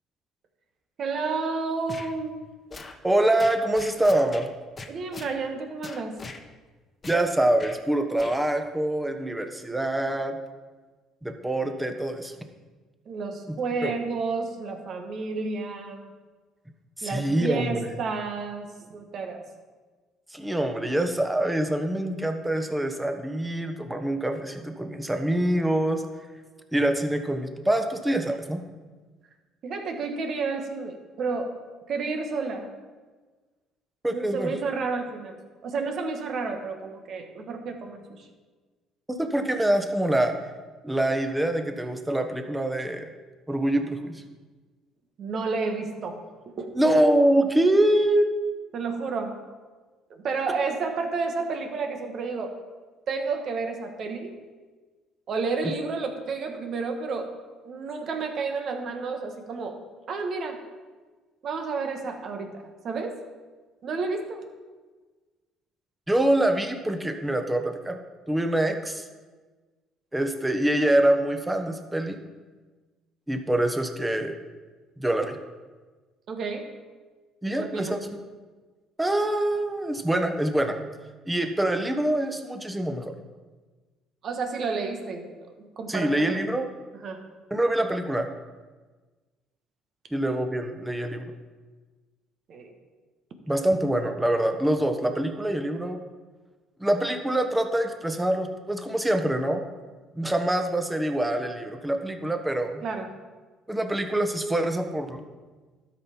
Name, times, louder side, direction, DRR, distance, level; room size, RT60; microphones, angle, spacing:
voice 1, 1.0-2.3 4.9-6.2 13.1-16.1 17.0-19.4 29.6-31.5 31.9-32.7 34.1-35.4 35.6-38.3 45.2-46.7 48.7-49.3 50.1-52.5 53.1-54.4 55.3-57.3 57.6-59.8 60.1-60.6 61.4-63.2 63.8-64.4 76.3-76.7 77.5-77.9 84.2-86.4 87.0-87.2 92.5-92.7 102.8-103.1, right 4 dB, 55° right, 5 dB, 1.4 m, -31 dB
sound 1, 1.9-2.1 2.7-3.0 3.4-4.5 4.8-5.3 5.8-6.4 7.0-7.2 7.6-7.8 8.2-8.4, left 4 dB, 35° left, 1.1 m, -41 dB
voice 2, 3.0-4.5 7.0-10.4 11.2-12.3 13.5-13.9 17.0-17.9 20.3-26.0 26.7-28.6 34.0-34.5 39.2-40.4 40.8-43.1 43.5-44.2 46.7-48.3 66.1-68.0 68.3-69.0 70.1-72.2 73.3-74.4 75.0-75.4 77.4-78.0 79.0-80.8 81.3-83.1 85.9-86.7 87.5-88.3 90.1-91.3 93.5-96.0 96.8-99.6 100.1-102.8 103.7-105.3, right 1 dB, 10° right, 6 dB, 1.2 m, -25 dB
12.5 x 5.5 x 4.5 m, 1.4 s
hypercardioid pair, 65°, 0 cm